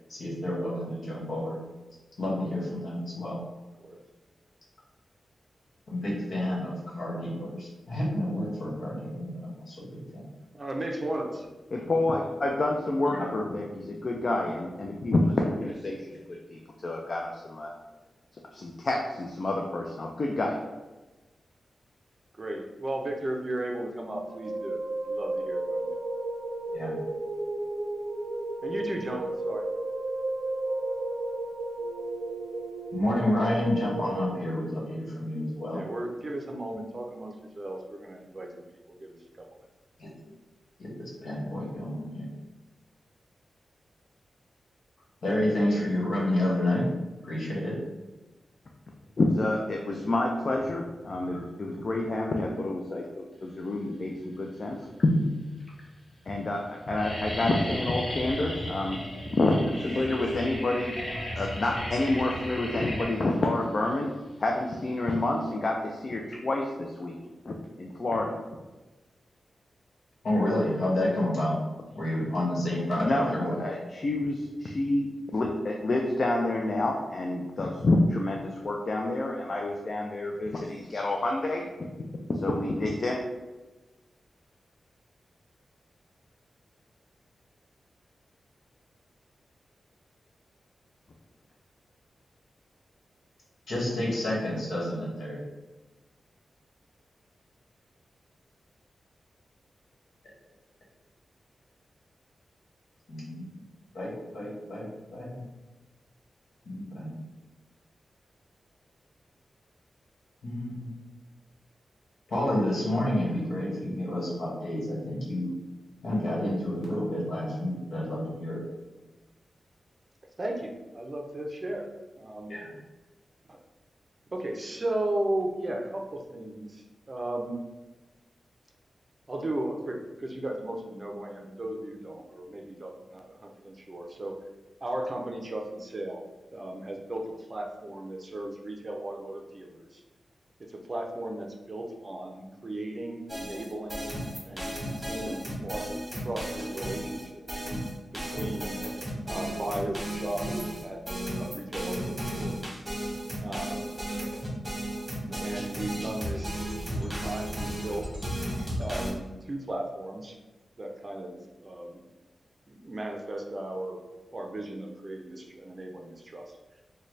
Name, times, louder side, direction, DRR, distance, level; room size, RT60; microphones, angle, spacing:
voice 1, 0.1-1.6 2.2-3.4 5.9-10.3 13.1-13.3 26.7-27.0 32.9-35.8 40.0-40.1 40.8-42.3 45.2-46.9 47.2-47.8 70.2-71.6 71.9-73.6 93.7-95.4 103.1-103.6 103.9-105.4 106.6-107.2 110.4-110.9 112.3-115.5 116.0-118.6 122.5-122.7, left 1 dB, 75° left, -5 dB, 1.3 m, -30 dB
voice 2, 10.5-11.5 22.4-25.9 28.6-29.7 35.7-38.5 38.9-39.5 120.4-121.9 122.2-122.6 124.3-127.6 129.3-134.4 134.8-136.2 136.5-140.0 140.6-147.4 148.2-148.8 149.2-152.6 153.4-153.9 155.3-156.6 156.9-158.1 158.8-160.3 160.8-162.0 162.7-164.0 164.3-166.5, right 1 dB, 35° right, 2 dB, 0.5 m, -36 dB
voice 3, 11.7-17.7 18.5-20.6 49.2-55.2 56.3-59.0 59.4-61.0 61.4-64.1 64.4-67.2 67.5-68.3 73.0-73.3 73.6-81.7 82.4-83.2, left 2 dB, 45° left, 0 dB, 0.4 m, -28 dB
sound 1, 24.1-34.3, right 2 dB, 80° right, 0.5 m, -33 dB
sound 2, 54.3-54.9 55.6-55.7 56.0-56.3 56.6-65.5, equal, 20° left, 1.0 m, -36 dB
sound 3, 143.3-159.1, equal, 10° right, 1.0 m, -34 dB
3.9 x 2.2 x 3.1 m, 1.1 s
wide cardioid pair, 110°, 0 cm